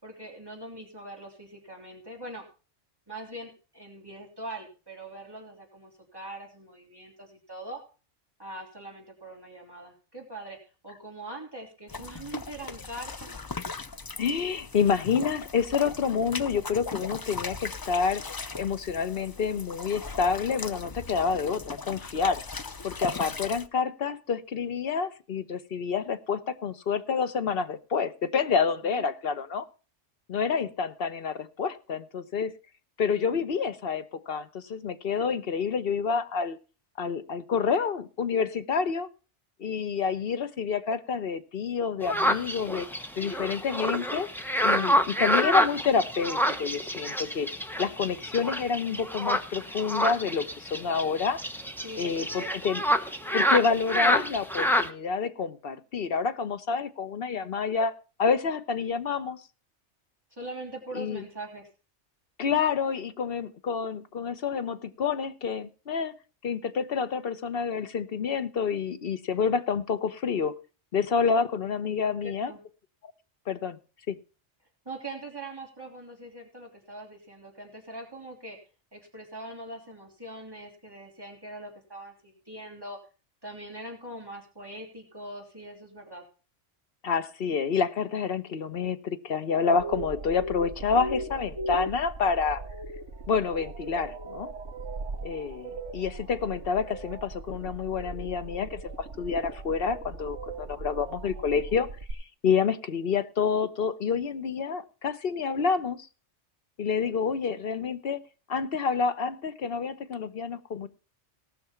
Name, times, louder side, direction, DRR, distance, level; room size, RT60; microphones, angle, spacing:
voice 1, 0.0-2.5 3.1-7.8 8.4-13.4 28.8-29.1 51.8-52.7 60.3-61.7 71.2-71.3 72.2-72.6 74.8-78.6 78.9-83.0 83.4-86.2, right 1 dB, 20° right, -1 dB, 3.4 m, -42 dB
sound 1, 11.9-23.7, left 4 dB, 35° left, 0.3 m, -38 dB
voice 2, 14.2-22.4 22.8-29.7 30.3-32.6 33.0-36.6 37.0-39.1 39.6-42.9 43.2-44.3 44.6-47.5 47.8-51.4 52.0-52.8 53.3-57.9 58.2-59.4 60.9-61.2 62.4-66.1 66.4-70.6 70.9-72.5 73.5-73.8 74.1-74.2 87.0-92.6 93.3-94.5 95.2-98.8 99.2-106.1 106.8-108.2 108.5-110.9, left 6 dB, 55° left, 10 dB, 1.1 m, -28 dB
sound 2, 42.0-54.9, equal, ahead, 0.9 m, -27 dB
sound 3, 89.8-102.1, right 2 dB, 90° right, 1.8 m, -38 dB
18.0 x 6.1 x 5.8 m, 0.35 s
omnidirectional pair, 1.2 m